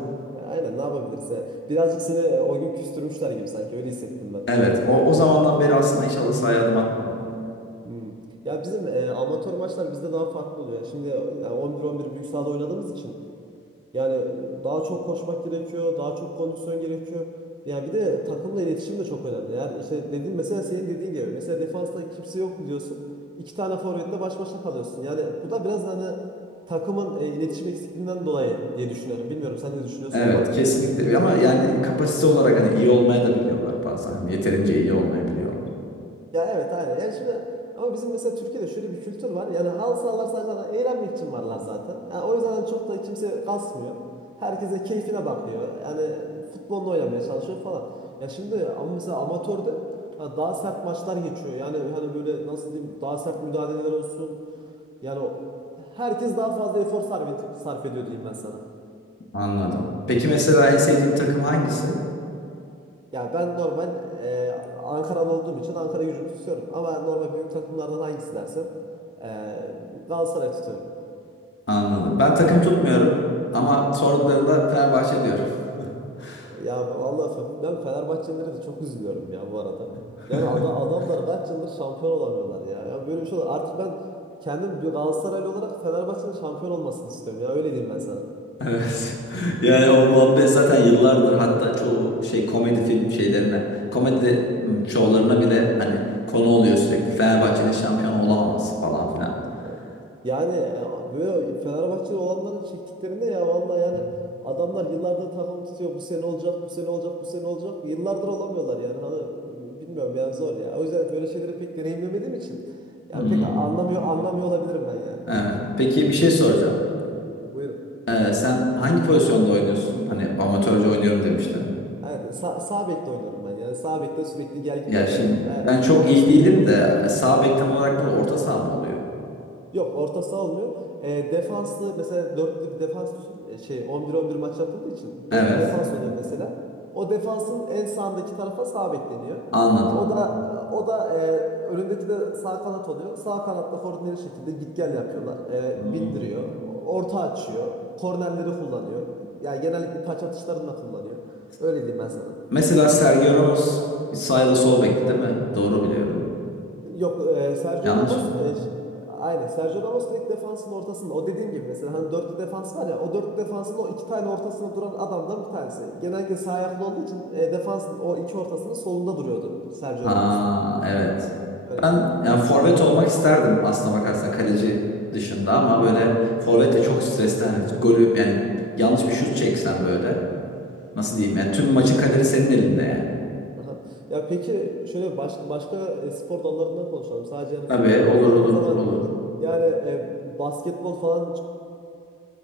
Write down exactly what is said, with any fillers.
Aynen, ne yapabilirse. Birazcık seni o gün küstürmüşler gibi sanki, öyle hissettim ben. Evet, o, o zamandan beri aslında hiç halı sahaya adım atmadım. Hmm. Ya bizim e, amatör maçlar bizde daha farklı oluyor. Şimdi yani on bir on bir büyük sahada oynadığımız için yani daha çok koşmak gerekiyor, daha çok kondisyon gerekiyor. Yani bir de takımla iletişim de çok önemli. Yani işte dediğim, mesela senin dediğin gibi, mesela defansta kimse yok diyorsun. İki tane forvetle baş başa kalıyorsun. Yani bu da biraz hani takımın e, iletişim eksikliğinden dolayı diye düşünüyorum. Bilmiyorum, sen ne düşünüyorsun? Evet, kesinlikle. Ama yani kapasite olarak hani iyi olmaya da biliyorlar bazen. Yeterince iyi olmayabiliyorlar. Ya evet, aynen. Yani şimdi ama bizim mesela Türkiye'de şöyle bir kültür var. Yani halı sahalar sadece eğlenmek için varlar zaten. Yani o yüzden çok da kimse kasmıyor. Herkese keyfine bakıyor. Yani futbolunu oynamaya çalışıyor falan. Ya şimdi ama mesela amatörde daha sert maçlar geçiyor. Yani hani böyle nasıl diyeyim, daha sert müdahaleler olsun. Yani herkes daha fazla efor sarf, et, sarf ediyor diyeyim ben sana. Anladım. Peki mesela en sevdiğin takım hangisi? Ya ben normal e, Ankaralı olduğum için Ankara Gücü'nü tutuyorum. Ama normal büyük takımlardan hangisi dersen e, Galatasaray tutuyorum. Anladım. Ben takım tutmuyorum ama sorunlarında Fenerbahçe diyorum. Ya vallahi ben Fenerbahçelilere de çok üzülüyorum ya bu arada. Yani adam, adamlar kaç yıldır şampiyon olamıyorlar ya. Ya böyle bir şey olur. Artık ben kendim bir Galatasaraylı olarak Fenerbahçe'nin şampiyon olmasını istiyorum ya, öyle diyeyim ben sana. Evet. Yani o muhabbet zaten yıllardır, hatta çoğu şey komedi film şeylerine, komedi şovlarına bile hani konu oluyor sürekli. Fenerbahçe'nin şampiyon olamaması falan filan. Yani böyle Fenerbahçeli olanların çektiklerinde ya vallahi yani adamlar yıllardır takım tutuyor, bu sene olacak, bu sene olacak, bu sene olacak. Yıllardır olamıyorlar yani, hani bilmiyorum yani, zor ya. O yüzden böyle şeyleri pek deneyimlemediğim için yani pek Hmm. anlamıyor anlamıyor olabilirim ben yani. Evet. Peki bir şey soracağım. Buyurun. Ee, sen hangi pozisyonda oynuyorsun? Hani amatörce oynuyorum demiştin. Yani sağ, sağ bekte oynuyorum ben, yani sağ bekte sürekli gel git Ya yapıyorum. şimdi Evet. ben çok iyi değilim de sağ bek tam olarak bu orta saha mı oluyor? Yok, orta saha olmuyor. E, defanslı mesela dörtlü bir defans düşün. E, şey on bir on bir maç yapıldığı için dörtlü Evet. defans oluyor mesela. O defansın en sağındaki tarafa sağ bek deniyor. O Anladım. da o da e, önündeki de sağ kanat oluyor. Sağ kanatta koordineli şekilde git gel yapıyorlar. E, Hmm. bindiriyor. Orta açıyor. Kornerleri kullanıyor. Yani genellikle taç atışlarını da kullanıyor. Öyle diyeyim ben sana. Mesela Sergio Ramos sağ ya da sol bekti değil mi? Doğru biliyorum. Yok, e, Sergio Yanlış Ramos mı? e, ş- aynen Sergio Ramos direkt defansın ortasında. O dediğim gibi mesela hani dörtlü defans var ya, o dörtlü defansın o iki tane ortasında duran adamdan bir tanesi. Genellikle sağ ayaklı olduğu için e, defansın o iki ortasının solunda duruyordu Sergio Ramos. Ha, evet. Öyle Ben diyeyim. yani forvet olmak isterdim aslına bakarsan, kaleci dışında, ama böyle forvet de çok stresli. Yani golü, yani yanlış bir şut çeksen böyle, nasıl diyeyim, yani tüm maçın kaderi senin elinde yani. Aha. Ya peki şöyle başka başka e, spor dallarından konuşalım. Sadece yani Tabii, futbol olur konuştuğumuz olur zaman olur olur. yani e, basketbol falan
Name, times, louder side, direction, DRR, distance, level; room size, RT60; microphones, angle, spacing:
voice 1, 0.3-4.5 7.8-8.1 8.4-13.2 13.9-17.3 17.6-23.0 23.6-26.2 26.7-30.5 36.3-37.4 37.8-44.0 44.4-46.4 46.7-47.9 48.2-49.9 50.2-54.4 55.0-58.6 63.1-68.7 69.2-70.9 76.1-76.2 76.5-79.9 80.3-84.0 84.4-88.3 99.4-99.8 100.2-104.1 104.4-112.6 113.1-115.3 117.5-117.8 122.0-126.9 129.7-136.6 136.9-139.4 139.9-151.2 151.6-152.4 156.8-158.7 159.0-170.3 171.7-171.9 172.2-172.5 180.4-180.5 181.6-181.7 183.6-183.8 184.1-188.8 189.4-191.4, right 1 dB, 25° right, 5 dB, 0.4 m, -27 dB
voice 2, 4.5-7.3 30.1-35.6 59.3-62.0 71.7-73.1 73.5-75.5 75.8-75.9 76.2-76.5 80.3-80.6 88.6-93.6 93.9-96.0 96.3-99.3 113.1-113.6 115.3-116.8 118.1-121.7 124.9-129.0 135.3-135.6 139.5-140.0 145.8-146.1 152.5-153.8 154.1-156.3 157.8-158.1 170.0-171.1 171.8-174.8 175.1-178.4 178.8-180.2 181.0-183.1 187.7-189.0, left 1 dB, 55° left, 1 dB, 1.0 m, -19 dB
8.8 x 4.4 x 5.4 m, 2.5 s
head